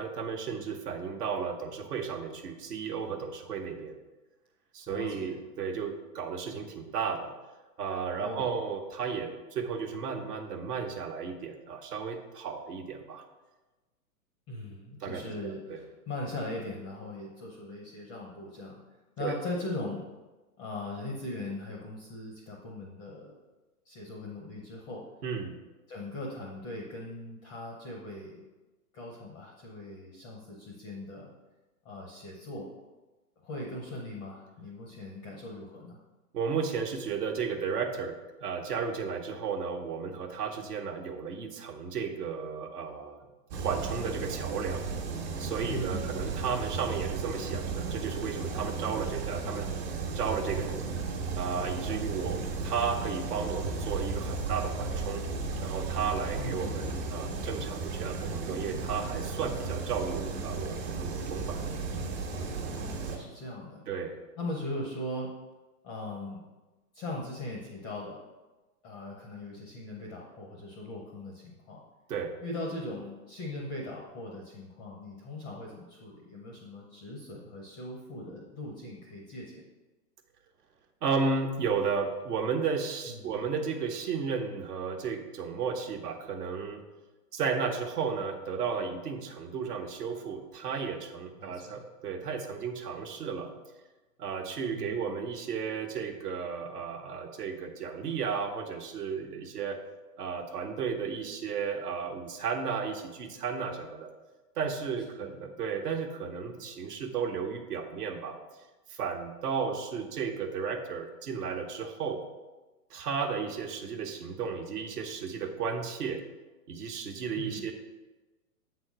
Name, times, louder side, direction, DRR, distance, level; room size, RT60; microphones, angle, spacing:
voice 1, 0.0-4.0 4.7-7.3 7.8-13.2 15.0-15.8 19.2-19.4 25.2-25.5 36.3-43.3 43.5-44.9 45.4-49.7 50.1-50.9 51.3-55.3 55.6-61.6 63.9-64.2 72.1-72.3 81.0-86.8 87.3-93.5 94.2-99.8 100.2-104.1 104.6-108.4 108.9-112.2 112.9-116.2 116.7-117.7, right 6 dB, 70° right, 4 dB, 1.4 m, -34 dB
voice 2, 4.9-5.4 8.2-8.5 14.5-18.8 19.2-20.1 20.6-23.4 23.9-25.0 25.9-28.4 28.9-31.3 31.8-32.7 33.4-36.0 45.7-46.1 51.8-52.4 56.4-56.8 62.7-63.8 64.4-65.3 65.8-66.4 66.9-68.2 68.8-71.8 72.4-79.6 83.1-83.3 91.4-91.8 94.7-95.0 105.2-105.3 117.4-117.7, left 1 dB, 10° left, -2 dB, 0.5 m, -40 dB
sound 1, 43.5-63.2, right 4 dB, 40° right, 1.3 m, -34 dB
7.8 x 4.1 x 6.0 m, 1.2 s
hypercardioid pair, 150°, 48 cm